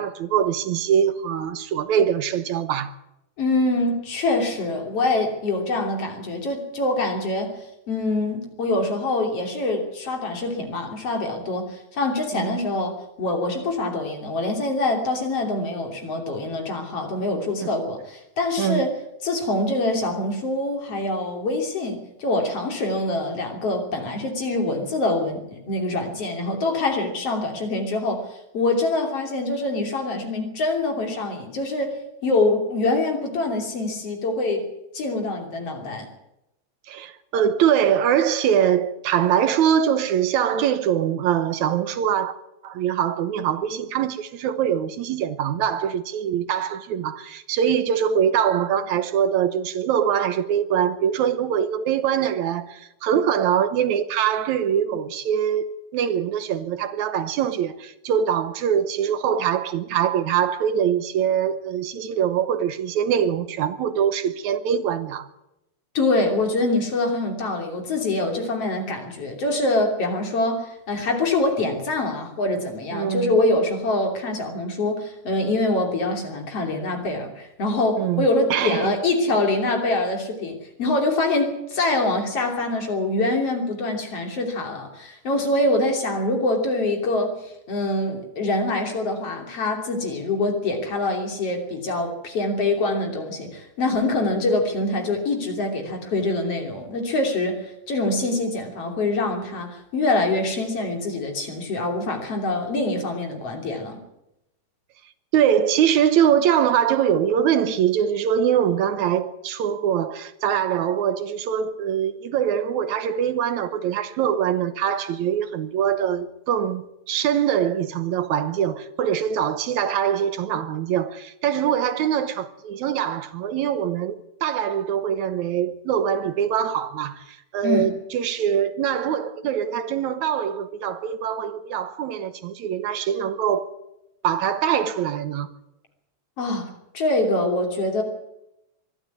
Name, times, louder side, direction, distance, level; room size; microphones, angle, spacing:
voice 1, 0.0-2.9 12.3-12.6 17.6-17.7 18.6-18.9 36.9-42.4 42.6-65.3 72.9-73.4 78.0-79.0 105.3-127.2 127.5-133.7 134.2-135.5, right 9 dB, 75° right, 2.4 m, -23 dB
voice 2, 3.4-7.6 7.9-18.9 19.2-32.0 32.2-34.7 34.9-36.1 65.9-104.0 127.6-127.9 136.4-136.7 136.9-138.0, left 2 dB, 55° left, 4.0 m, -24 dB
24.0 x 12.0 x 9.6 m
omnidirectional pair, 3.4 m